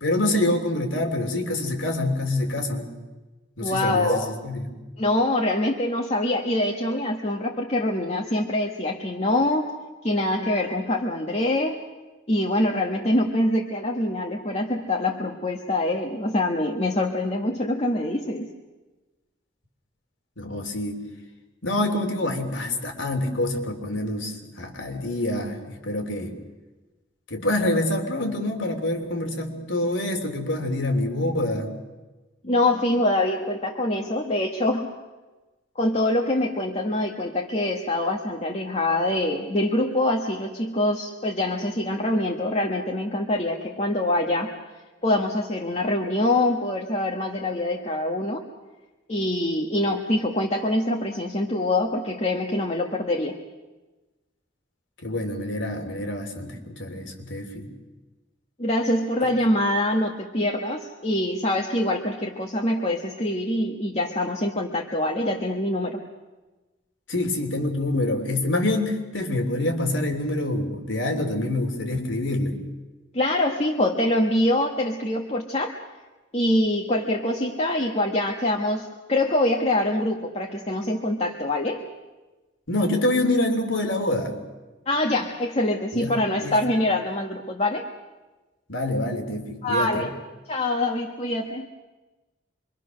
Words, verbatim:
Pero no se llegó a concretar, pero sí, casi se casan, casi se casan. No sé si sabías esa Wow. historia. No, realmente no sabía. Y de hecho me asombra porque Romina siempre decía que no, que nada que ver con Carlos Andrés. Y bueno, realmente no pensé que a la final le fuera a aceptar la propuesta a él. O sea, me, me sorprende mucho lo que me dices. No, sí. No, y como te digo, hay bastantes cosas por ponernos a- al día. Espero que, que puedas regresar pronto, ¿no? Para poder conversar todo esto, que puedas venir a mi boda. No, fijo, David, cuenta con eso. De hecho, con todo lo que me cuentas me doy cuenta que he estado bastante alejada de, del grupo, así los chicos pues ya no se sigan reuniendo. Realmente me encantaría que cuando vaya podamos hacer una reunión, poder saber más de la vida de cada uno. Y, y no, fijo, cuenta con nuestra presencia en tu boda porque créeme que no me lo perdería. Qué bueno, me alegra, me alegra bastante escuchar eso, Tefi. Gracias por la Eh, llamada, no te pierdas y sabes que igual cualquier cosa me puedes escribir y, y ya estamos en contacto, ¿vale? Ya tienes mi número. sí, sí, tengo tu número. Este, más bien, Tefi, ¿me podrías pasar el número de Aldo? También me gustaría escribirle. Claro, fijo, te lo envío, te lo escribo por chat y cualquier cosita, igual ya quedamos, creo que voy a crear un grupo para que estemos en contacto, ¿vale? No, yo te voy a unir al grupo de la boda. Ah, ya, excelente, sí, ¿Ya? para no estar Listo. generando más grupos, ¿vale? Vale, vale, Tefi, cuídate. Vale, chao David, cuídate.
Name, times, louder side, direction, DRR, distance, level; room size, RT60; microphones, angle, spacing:
voice 1, 0.0-2.9 3.6-4.7 20.4-21.0 21.6-26.3 27.3-31.7 55.0-57.7 59.2-59.3 67.1-72.6 82.7-84.4 85.9-86.6 88.7-90.0, left 1 dB, 80° left, 4 dB, 3.3 m, -26 dB
voice 2, 3.6-4.3 5.0-9.7 10.0-11.8 12.3-18.5 32.4-34.9 35.7-44.5 45.0-48.4 49.1-53.4 58.6-66.0 73.1-75.7 76.3-81.8 84.9-87.8 89.6-90.1 90.5-91.7, left 1 dB, 35° left, 0 dB, 1.4 m, -24 dB
26.0 x 23.5 x 6.4 m, 1.2 s
head